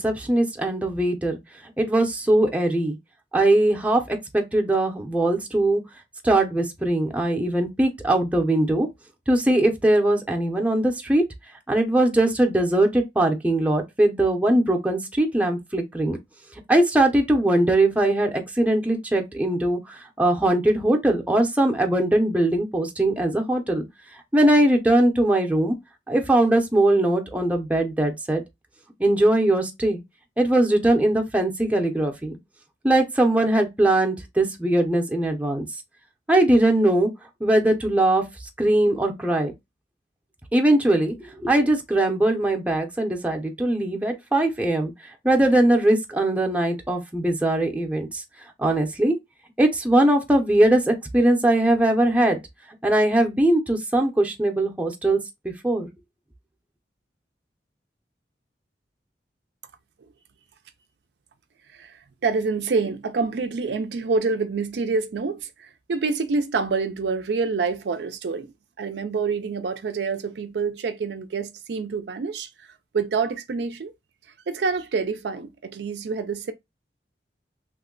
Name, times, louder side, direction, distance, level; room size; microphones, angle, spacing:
voice 1, 0.0-1.4 1.8-3.0 3.3-5.8 6.2-8.9 9.3-11.2 11.7-16.2 16.7-23.8 24.3-25.8 26.1-28.4 29.0-30.0 30.4-32.3 32.8-35.6 36.3-37.1 37.4-38.2 38.6-39.5 40.5-41.1 41.4-44.9 45.2-48.2 48.6-49.2 49.6-52.4 52.8-55.2 55.4-55.9, right 1 dB, 10° right, 0.6 m, -21 dB
voice 2, 61.7-68.5 68.8-72.7 72.9-73.9 74.5-76.5, right 4 dB, 65° right, 0.4 m, -27 dB
3.0 x 2.1 x 3.7 m
head